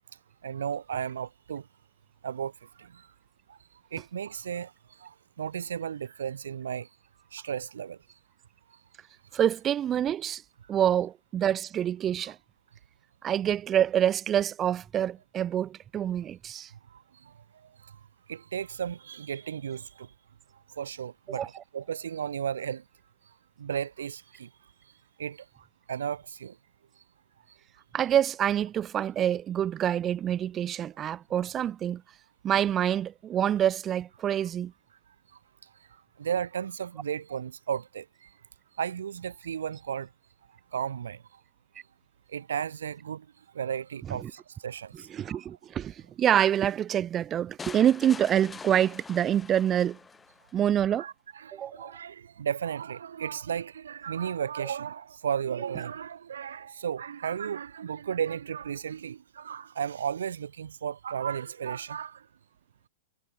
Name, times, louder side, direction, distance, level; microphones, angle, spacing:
voice 1, 0.4-1.6 2.2-2.5 2.8-2.9 3.5-3.6 3.9-4.7 5.0-6.9 7.3-8.0 18.3-20.1 20.8-21.4 21.7-22.8 23.6-24.5 25.2-25.4 25.9-26.5 36.2-38.0 38.8-40.1 40.7-41.2 42.3-43.2 43.5-45.1 51.0-62.2, right 8 dB, 80° right, 0.9 m, -34 dB
voice 2, 9.3-10.4 10.7-12.4 13.2-16.7 21.3-21.5 27.9-32.0 32.4-34.7 44.1-44.3 45.1-50.0 50.5-51.0 51.5-51.9, right 10 dB, 25° right, 1.3 m, -26 dB
sound 1, 47.6-50.6, left 5 dB, 15° left, 5.6 m, -44 dB
hypercardioid pair, 120°, 0 cm